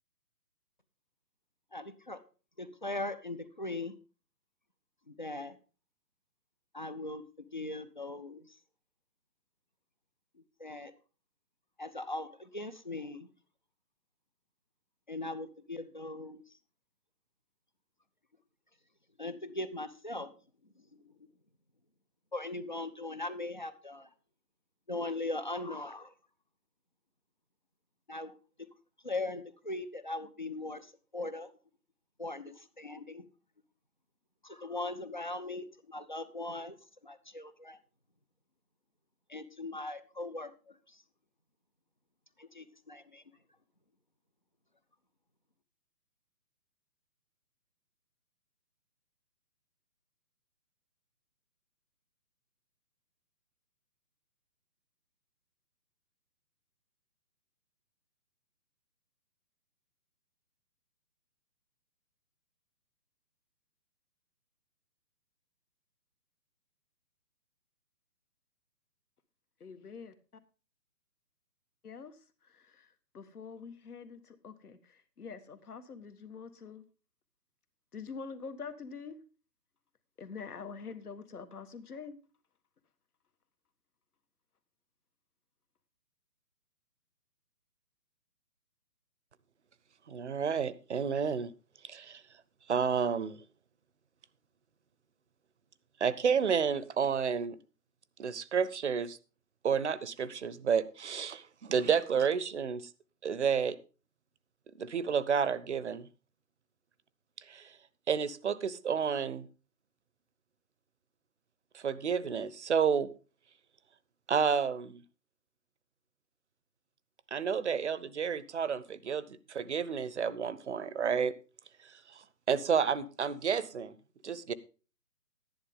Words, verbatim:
I declare, declare and decree that I will forgive those that has an ought against me, and I will forgive those and forgive myself for any wrongdoing I may have done, knowingly or unknowingly. I declare and decree that I will be more supportive, more understanding to the ones around me, to my loved ones, to my children, and to my co-workers. In Jesus' name, amen. Amen. Else before we head into okay. Yes, Apostle, did you want to did you want to go, Doctor D? If not, I will hand it over to Apostle J. All right, amen. Um, I came in on the scriptures, or not the scriptures, but the declarations that the people of God are given. And it's focused on forgiveness. So, um, I know that Elder Jerry taught on forgiveness at one point, right? And so I'm I'm guessing, just guessing,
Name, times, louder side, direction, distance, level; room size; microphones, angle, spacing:
voice 1, 1.7-2.2 2.6-4.0 5.1-5.6 6.7-8.6 10.6-10.9 11.8-13.3 15.1-16.4 19.2-20.3 20.8-21.1 22.3-24.1 24.9-26.1 28.1-28.3 29.0-31.5 32.2-33.2 34.4-36.8 37.0-37.8 39.3-41.0 42.4-43.2, left 2 dB, 30° left, 0.5 m, -39 dB
voice 2, 69.6-70.1 71.8-72.2 72.4-76.8 77.9-79.2 80.2-82.2, left 5 dB, 65° left, 1.6 m, -45 dB
voice 3, 90.1-91.5 91.8-92.2 92.7-93.4 96.0-97.6 98.2-99.2 99.6-102.9 103.2-103.8 104.8-106.1 107.5-107.8 108.1-109.5 111.7-113.1 114.3-115.0 117.3-121.3 121.8-124.0 124.2-124.5, right 6 dB, 45° right, 0.7 m, -30 dB
11.5 x 10.5 x 3.7 m
figure-of-eight pair, 150°, 49 cm